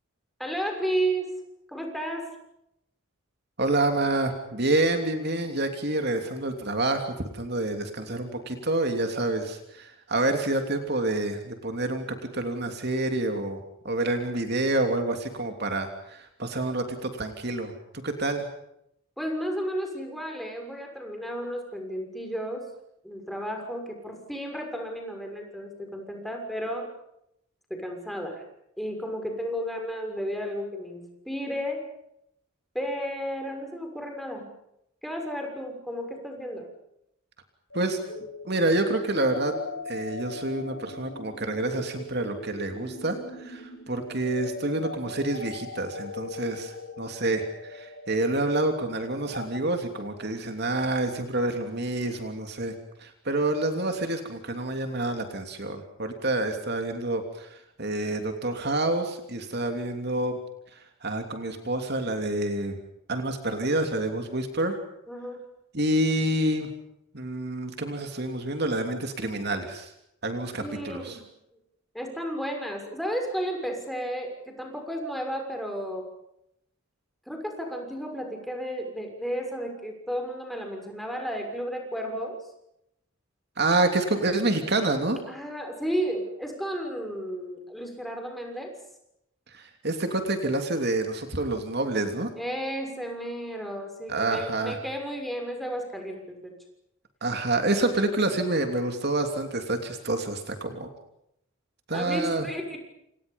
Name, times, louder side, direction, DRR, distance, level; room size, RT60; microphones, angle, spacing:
voice 1, 0.4-1.3 1.7-2.3 19.2-22.7 23.0-26.9 27.7-28.4 28.8-31.8 32.7-34.5 35.0-36.7 65.1-65.4 70.6-71.2 71.9-76.0 77.3-82.4 85.3-88.7 92.4-96.5 101.9-102.8, equal, ahead, 2 dB, 6.3 m, -33 dB
voice 2, 3.6-12.0 12.3-18.5 37.7-38.0 38.4-39.6 39.9-52.7 53.0-60.4 61.0-62.8 63.1-64.8 65.7-66.7 67.1-69.9 70.2-71.2 83.6-85.2 89.5-92.3 94.1-94.8 97.2-100.9 101.9-102.5, right 2 dB, 50° right, 5 dB, 3.1 m, -28 dB
sound 1, 37.7-49.6, left 2 dB, 85° left, 6.0 m, -41 dB
29.0 x 28.5 x 5.5 m, 0.79 s
head